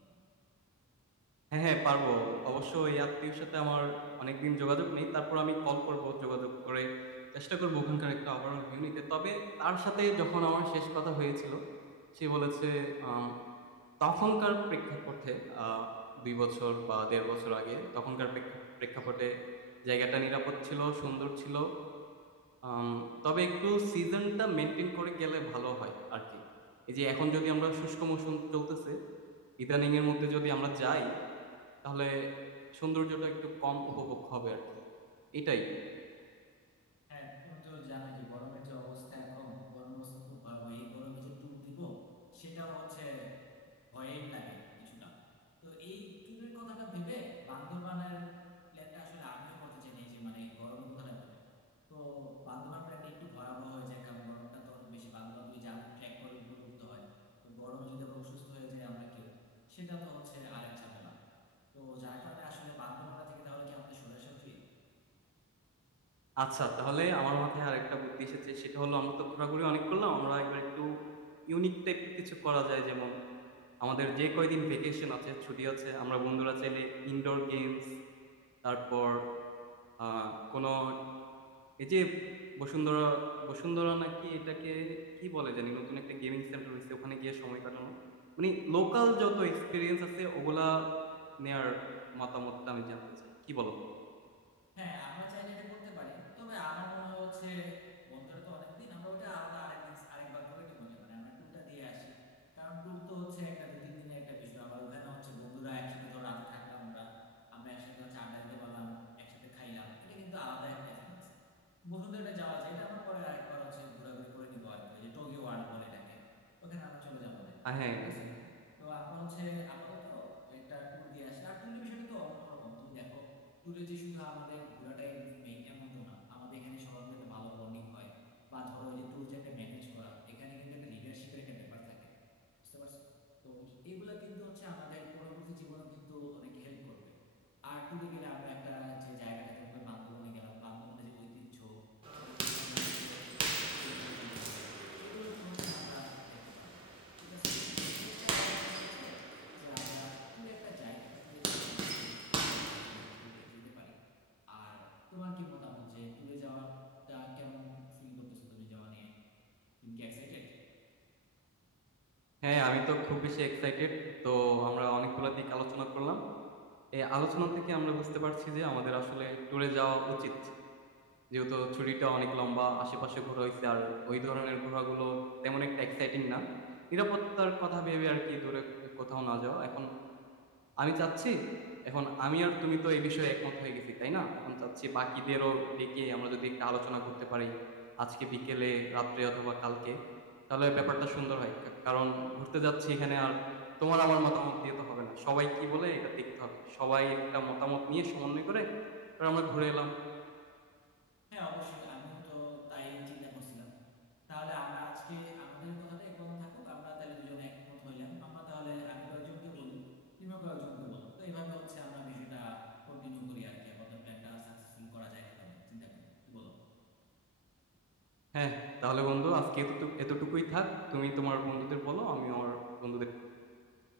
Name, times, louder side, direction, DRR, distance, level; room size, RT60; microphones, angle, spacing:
voice 1, 1.5-6.9 7.3-11.6 12.2-13.3 14.0-14.6 14.9-15.0 15.2-15.9 16.2-18.3 18.8-19.4 19.8-21.7 22.6-26.4 26.9-29.0 29.6-31.2 31.8-32.3 32.8-33.3 33.6-34.6 35.3-35.7 66.4-71.0 71.5-73.2 73.8-77.8 78.6-79.2 80.0-81.0 81.8-82.1 82.6-87.9 88.4-90.9 91.4-91.8 92.1-93.0 93.5-93.7 117.6-118.4 162.4-163.9 164.2-166.2 166.9-170.3 171.3-175.2 175.4-176.4 176.9-178.6 179.0-179.9 180.8-181.4 181.8-187.5 188.0-190.0 190.5-191.5 191.8-193.4 193.8-196.1 196.4-198.7 199.2-199.9 218.3-218.6 218.8-220.7 220.9-223.0, right 4 dB, 85° right, 6 dB, 0.5 m, -33 dB
voice 2, 37.1-42.0 42.3-43.3 43.9-45.2 45.6-48.4 48.7-51.4 51.9-57.1 57.4-59.4 59.7-61.2 61.7-64.6 94.8-97.8 98.1-102.2 102.6-107.2 107.5-111.3 111.8-116.3 116.6-117.6 117.9-118.4 118.8-123.3 123.6-128.2 128.5-132.1 132.6-133.0 133.4-137.2 137.6-141.9 142.2-143.3 143.8-144.7 145.0-146.8 147.2-149.2 149.5-154.0 154.5-156.8 157.1-159.2 159.8-160.6 201.3-203.8 204.3-209.9 210.2-216.6, left 2 dB, 70° left, 1 dB, 0.8 m, -46 dB
sound 1, 142.0-153.5, right 2 dB, 25° right, 0.5 m, -40 dB
5.8 x 4.8 x 3.7 m, 2.1 s
head